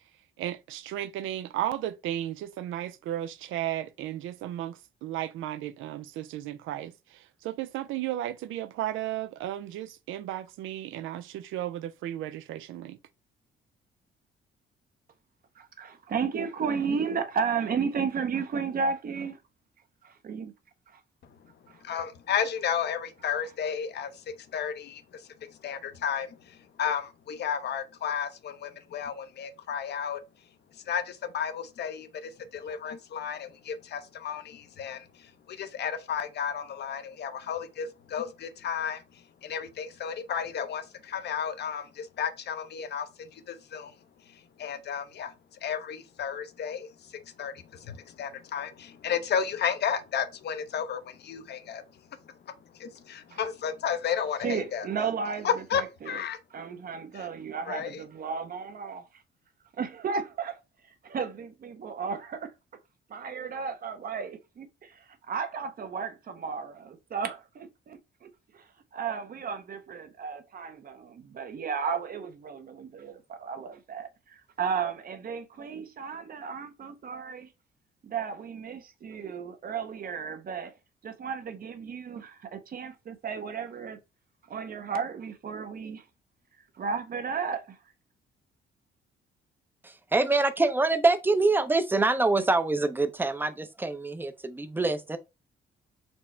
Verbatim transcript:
and strengthening all the things. Just a nice girls chat and just amongst like-minded um, sisters in Christ. So if it's something you'd like to be a part of, um, just inbox me and I'll shoot you over the free registration link. Thank you, Queen. Um, anything from you, Queen Jackie? For you? Um, as you know, every Thursday at six thirty Pacific Standard Time, um, we have our class, When Women Wail, When Men Cry Out. It's not just a Bible study, but it's a deliverance line, and we give testimonies, and we just edify God on the line, and we have a Holy Ghost good time and everything. So anybody that wants to come out, um, just back channel me, and I'll send you the Zoom. And um, yeah, it's every Thursday, six thirty Pacific Standard Time. And until you hang up, that's when it's over, when you hang up. Because sometimes they don't want to hang up. No lies detected. I'm trying to tell you, I right? had to just log on off. Because these people are fired up. I'm like, I got to work tomorrow. So uh, we on different uh, time zones. But yeah, I, it was really, really good. So I love that. Um, and then Queen Shonda, I'm so sorry that we missed you earlier, but just wanted to give you a chance to say whatever is on your heart before we wrap it up. Hey man, I came running back in here. Listen, I know it's always a good time. I just came in here to be blessed.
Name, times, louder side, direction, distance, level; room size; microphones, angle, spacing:
voice 1, 0.4-13.0, right 12 dB, 80° right, 0.4 m, -34 dB
voice 2, 15.6-19.4 20.0-20.5 20.9-21.0 21.7-21.8 53.3-53.4 54.4-56.2 56.5-59.2 59.7-60.6 61.0-62.5 63.1-77.5 78.0-80.7 81.0-84.0 84.5-86.0 86.7-87.8, right 6 dB, 50° right, 0.7 m, -34 dB
voice 3, 21.8-30.2 30.7-54.9 55.4-56.4 57.1-57.3 57.7-58.0, left 8 dB, 60° left, 0.6 m, -33 dB
voice 4, 89.8-95.2, right 3 dB, 10° right, 0.5 m, -25 dB
4.4 x 2.1 x 4.3 m
cardioid pair, 90°, 20 cm